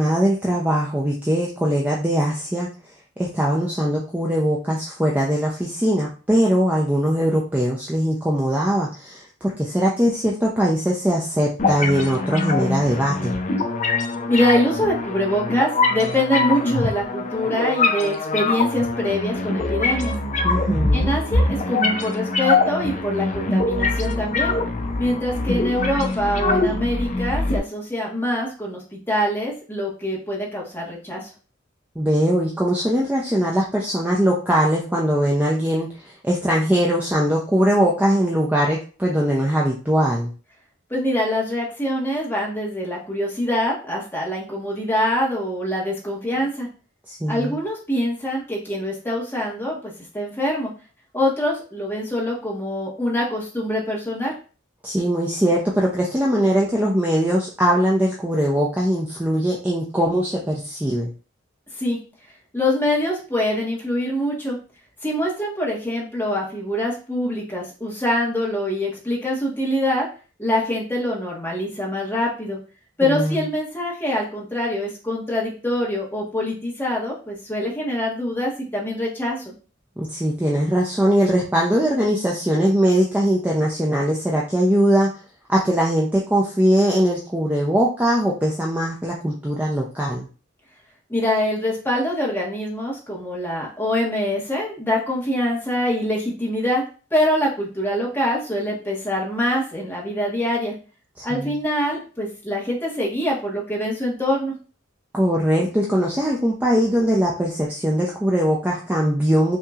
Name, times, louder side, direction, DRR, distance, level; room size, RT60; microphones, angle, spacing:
voice 1, 0.0-2.7 3.2-13.3 20.4-21.1 32.0-40.3 47.1-47.6 54.8-61.1 73.0-73.4 80.0-85.1 85.5-90.3 101.2-101.5 105.1-109.6, equal, 10° right, -3 dB, 0.5 m, -21 dB
sound 1, 11.6-27.6, left 3 dB, 40° left, 0.6 m, -23 dB
voice 2, 14.3-20.1 20.9-24.5 25.0-31.3 40.9-46.7 47.3-50.7 51.1-54.4 61.8-62.0 62.5-64.6 65.0-70.1 70.4-72.6 73.0-79.4 91.1-96.8 97.1-100.7 101.2-104.5, left 1 dB, 10° left, -3 dB, 1.4 m, -24 dB
5.5 x 2.8 x 2.4 m, 0.36 s
head